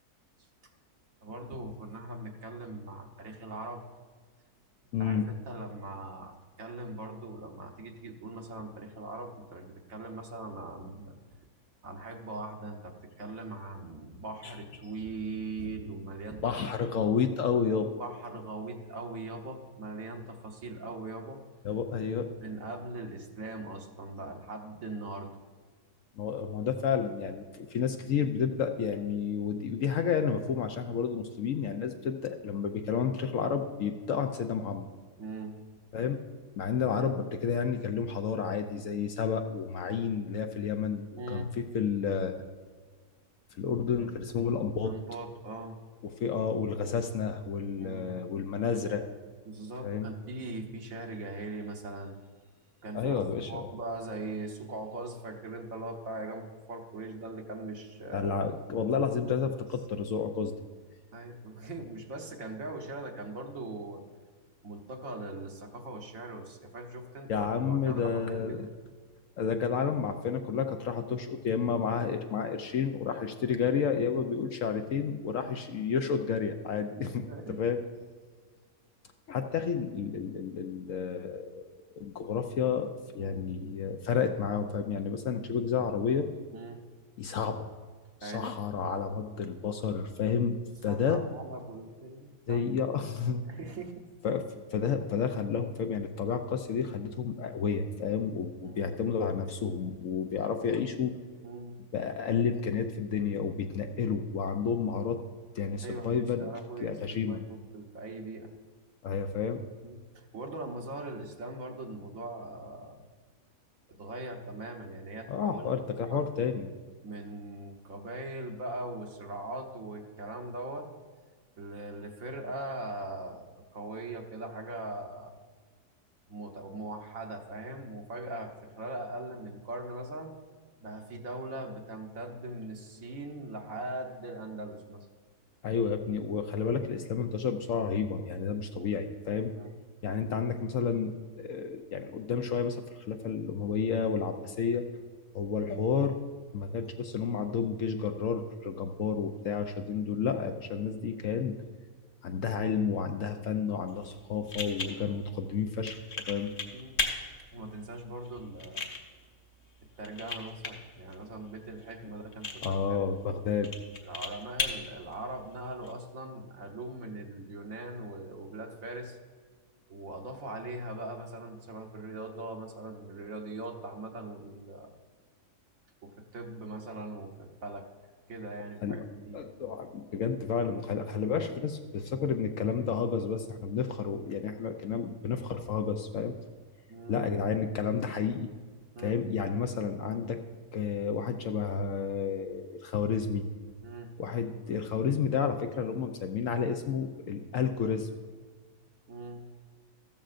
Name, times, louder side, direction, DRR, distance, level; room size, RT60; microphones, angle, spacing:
voice 1, 1.2-3.8 5.0-11.2 11.8-16.4 18.0-21.4 22.4-25.4 35.2-35.6 41.2-41.5 44.8-45.8 47.8-48.2 49.4-52.2 52.8-58.3 61.1-64.0 64.6-68.7 75.4-75.7 76.9-77.6 83.2-83.6 86.5-86.8 88.2-88.5 90.9-92.7 93.4-94.1 98.6-98.9 101.4-101.8 103.6-104.0 105.8-108.5 109.8-113.0 113.9-115.7 116.1-116.2 117.0-120.9 121.6-125.4 126.3-130.3 130.8-135.1 138.7-138.9 139.6-139.7 156.7-156.9 157.5-158.9 160.0-163.0 164.0-169.2 169.9-174.9 176.0-177.9 178.3-179.5 186.9-187.2 189.0-189.3 193.8-194.1 199.1-199.4, right 2 dB, 60° right, 3 dB, 1.4 m, -40 dB
voice 2, 4.9-5.2 14.4-14.5 16.4-17.9 21.6-22.3 26.2-34.9 35.9-36.2 36.6-42.4 43.6-44.9 46.0-49.0 49.8-50.1 52.9-53.6 58.1-60.5 67.3-68.7 69.4-77.2 77.5-77.8 79.3-81.6 82.0-82.9 83.1-86.3 87.2-87.7 88.2-90.6 90.8-91.2 92.5-93.4 94.2-101.1 101.9-105.2 105.5-106.5 106.8-107.4 109.0-109.6 115.3-116.7 135.6-139.5 140.0-144.8 145.3-146.2 146.5-151.5 152.2-156.0 156.3-156.5 162.6-163.7 178.8-179.0 179.3-186.3 187.1-188.5 189.0-190.4 190.7-193.5 194.2-198.1, left 6 dB, 65° left, 6 dB, 0.9 m, -31 dB
sound 1, 153.9-165.9, left 4 dB, 40° left, 1.0 m, -39 dB
14.0 x 13.0 x 2.5 m, 1.5 s
omnidirectional pair, 1.7 m